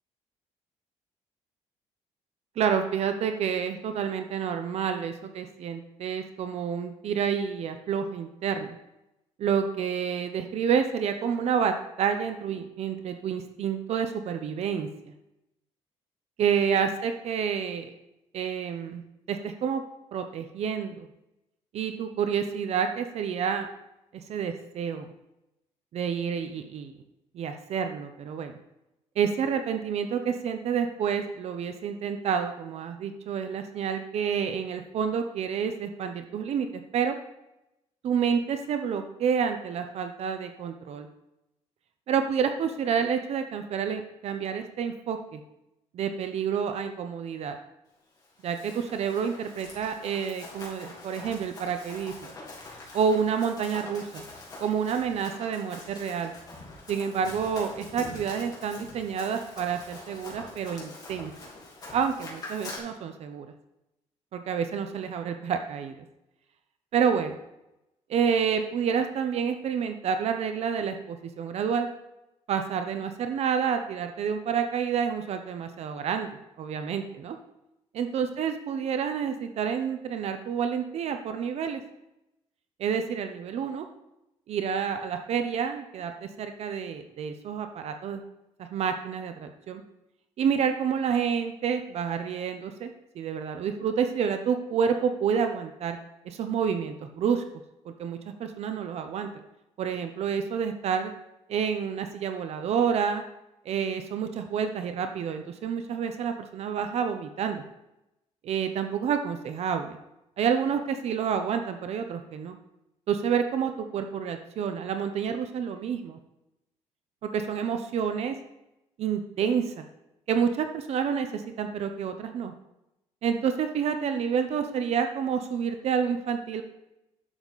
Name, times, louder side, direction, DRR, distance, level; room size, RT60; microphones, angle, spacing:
voice 1, 2.6-8.7 9.4-14.9 16.4-17.9 18.3-19.0 19.3-19.8 20.1-21.1 21.7-23.7 24.1-25.1 25.9-26.9 27.3-28.5 29.2-37.1 38.0-41.1 42.1-45.4 45.9-47.6 48.4-52.1 52.9-54.2 54.6-56.3 56.9-61.3 61.9-63.5 64.3-66.1 66.9-67.4 68.1-71.9 72.5-76.3 76.6-77.4 77.9-81.8 82.8-83.9 84.5-88.2 88.6-89.8 90.4-96.0 96.2-97.4 97.8-99.3 99.8-101.1 101.5-103.2 103.6-107.6 108.4-110.0 110.4-112.6 113.1-116.2 117.2-118.4 119.0-119.9 120.3-122.5 123.2-126.6, right 7 dB, 60° right, 7 dB, 0.9 m, -29 dB
Run, 48.2-62.8, left 2 dB, 35° left, 3.5 m, -44 dB
11.0 x 7.2 x 4.1 m, 0.88 s
cardioid pair, 130°, 12 cm